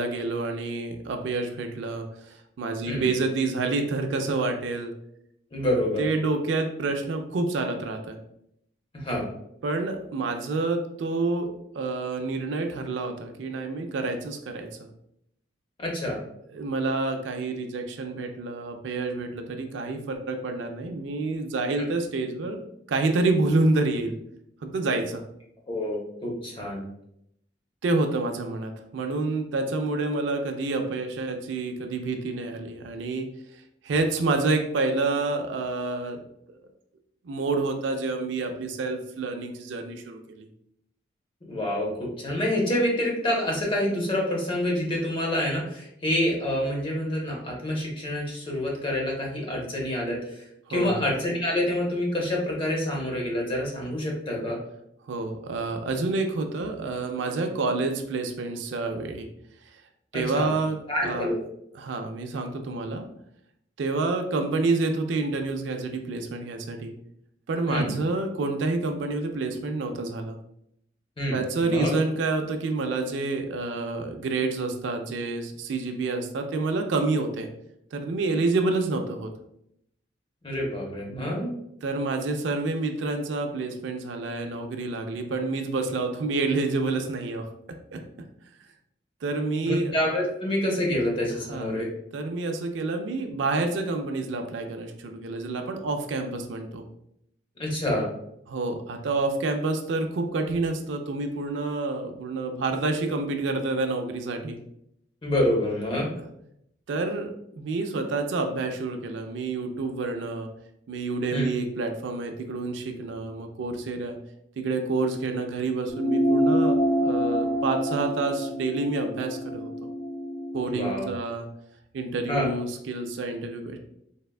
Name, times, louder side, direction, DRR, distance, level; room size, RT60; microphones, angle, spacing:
voice 1, 0.0-4.9 6.0-8.2 9.6-14.9 16.5-22.6 22.9-24.2 24.6-25.2 27.8-33.3 33.8-36.2 37.2-40.5 50.7-51.0 55.1-59.3 60.1-61.3 61.7-63.0 63.8-66.9 67.5-70.4 71.3-77.5 77.9-79.3 81.8-87.5 87.9-88.0 89.2-90.0 91.5-91.7 92.1-96.9 98.5-104.6 106.9-110.5 110.9-114.2 114.6-119.7 120.5-121.5 121.9-123.8, right 3 dB, 75° right, 5 dB, 0.4 m, -28 dB
voice 2, 5.5-6.0 8.9-9.3 15.8-16.2 21.8-21.9 25.7-26.8 41.5-54.6 60.1-60.6 60.9-61.4 67.7-67.9 71.2-72.0 80.4-81.5 89.6-91.9 97.6-98.1 105.2-106.1 111.3-111.5 120.7-121.1 122.3-122.5, left 1 dB, 30° left, -2 dB, 0.7 m, -27 dB
sound 1, 115.9-120.7, equal, 45° left, 1.0 m, -26 dB
3.4 x 2.2 x 2.3 m, 0.76 s
head